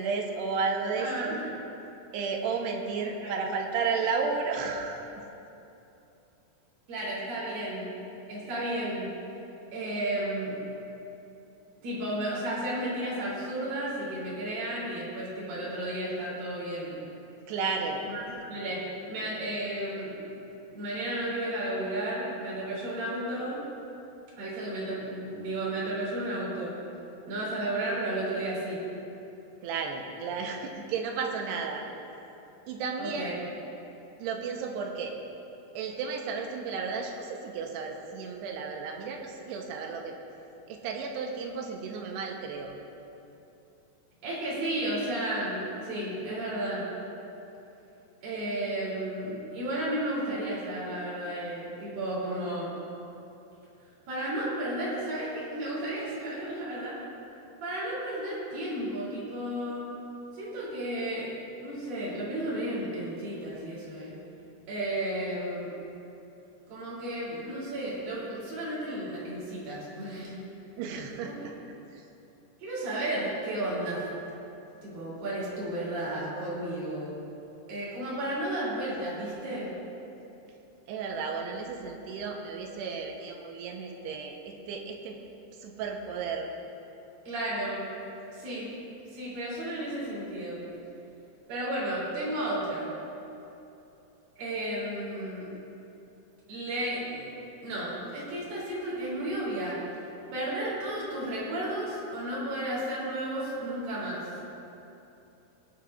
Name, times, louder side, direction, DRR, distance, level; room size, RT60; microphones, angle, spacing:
voice 1, 0.0-1.4 2.1-5.0 17.5-18.0 29.6-31.8 32.7-33.3 34.2-35.2 35.8-40.1 40.7-42.7 70.8-71.5 71.9-72.0 80.9-84.4 84.7-85.2 85.6-86.5, right 5 dB, 85° right, 1 dB, 3.0 m, -33 dB
voice 2, 1.0-1.5 3.0-3.5 6.9-7.9 8.3-9.1 9.7-10.6 11.8-17.0 18.0-20.3 20.7-23.6 24.4-26.8 27.2-28.8 33.0-33.3 44.2-46.9 48.2-52.7 54.1-57.0 57.6-59.9 60.3-64.2 64.7-65.7 66.7-70.5 71.2-71.4 72.6-74.1 74.8-77.1 77.7-79.7 87.2-87.9 88.3-88.7 89.1-90.6 91.5-92.9 94.4-95.5 96.5-97.3 97.6-99.8 100.3-104.3, right 1 dB, 60° right, -8 dB, 4.9 m, -33 dB
23.0 x 9.4 x 2.5 m, 2.9 s
omnidirectional pair, 4.7 m